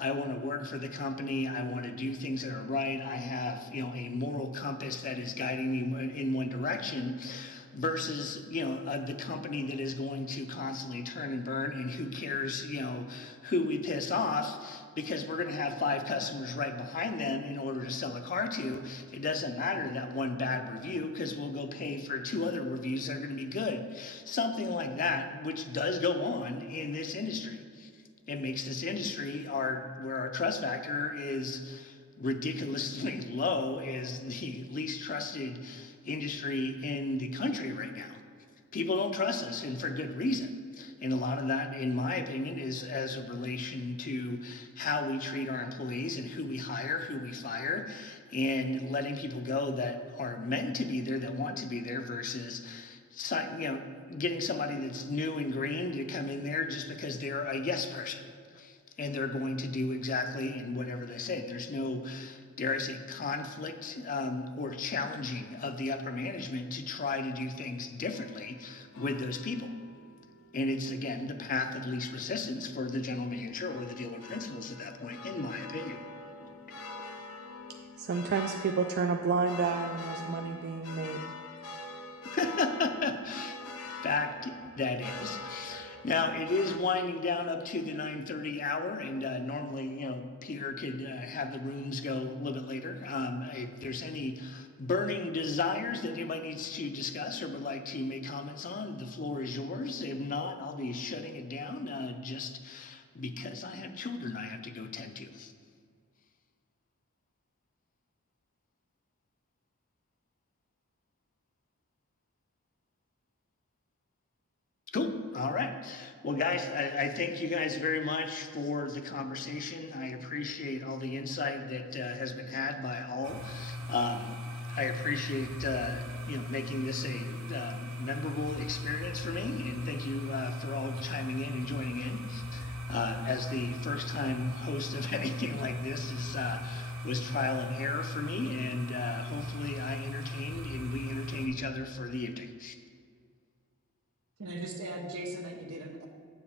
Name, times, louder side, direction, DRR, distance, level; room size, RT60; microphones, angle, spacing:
voice 1, 0.0-27.9 28.3-38.2 38.7-53.8 54.1-58.3 58.5-69.7 70.5-76.0 80.2-80.6 82.3-83.6 83.9-105.5 114.9-124.4 124.7-142.8, left 3 dB, 40° left, 8 dB, 0.5 m, -34 dB
sound 1, 68.1-86.8, left 3 dB, 80° left, 0.6 m, -45 dB
voice 2, 78.0-81.2, right 5 dB, 50° right, 5 dB, 0.3 m, -30 dB
sound 2, 123.2-141.5, left 1 dB, 65° right, 1.0 m, -39 dB
voice 3, 144.4-146.1, right 1 dB, 85° right, 3 dB, 1.0 m, -39 dB
8.9 x 7.1 x 3.5 m, 2.1 s
head